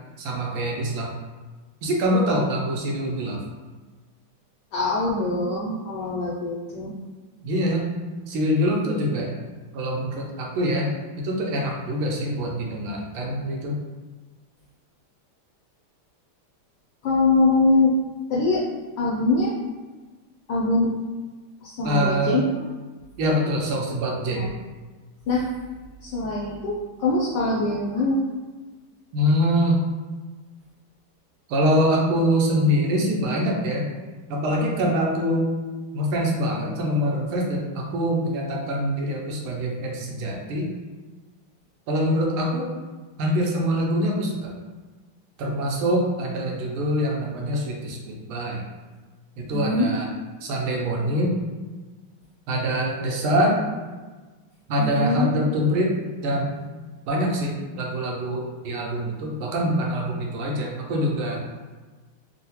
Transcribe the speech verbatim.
sama kayak Islam. Pasti kamu tahu tak Usilul Khilaf? Tahu dong kalau lagu itu. Iya, Usilul Khilaf tuh juga kalau menurut aku ya itu tuh enak juga sih buat didengarkan gitu. Kalau ngomongin tadi albumnya album Song uh, Jin. Ya betul, Songs About Jin. Nah selain itu kamu suka lagu yang mana? Hmm, kalau aku sendiri sih banyak ya, apalagi karena aku ngefans banget sama Maroon five dan aku menyatakan diri aku sebagai fans sejati. Kalau menurut aku hampir semua lagunya aku suka, termasuk ada judul yang namanya Sweetest Goodbye. Itu hmm. ada Sunday Morning, ada The Sun, ada Harder to Breathe, dan banyak sih lagu-lagu di album itu. Bahkan bukan album itu aja, aku juga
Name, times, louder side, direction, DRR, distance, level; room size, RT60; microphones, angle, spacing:
voice 1, 0.2-1.1 1.8-3.4 7.4-7.9 8.3-9.3 9.7-13.8 21.8-22.4 23.2-24.5 29.1-29.8 31.5-33.9 34.3-35.5 35.9-40.7 41.9-42.7 43.2-44.5 45.4-48.6 49.4-50.1 50.4-51.4 52.5-53.6 54.7-56.0 56.2-56.6 57.1-61.4, equal, 75° right, -1 dB, 1.4 m, -24 dB
voice 2, 4.7-6.9 17.0-17.9 18.3-18.6 19.0-19.5 20.5-20.9 21.6-22.6 24.3-24.5 25.3-25.5 26.0-28.2 49.5-49.9 54.8-55.3, left 2 dB, 80° left, -5 dB, 1.0 m, -23 dB
3.7 x 2.0 x 2.8 m, 1.3 s
omnidirectional pair, 2.4 m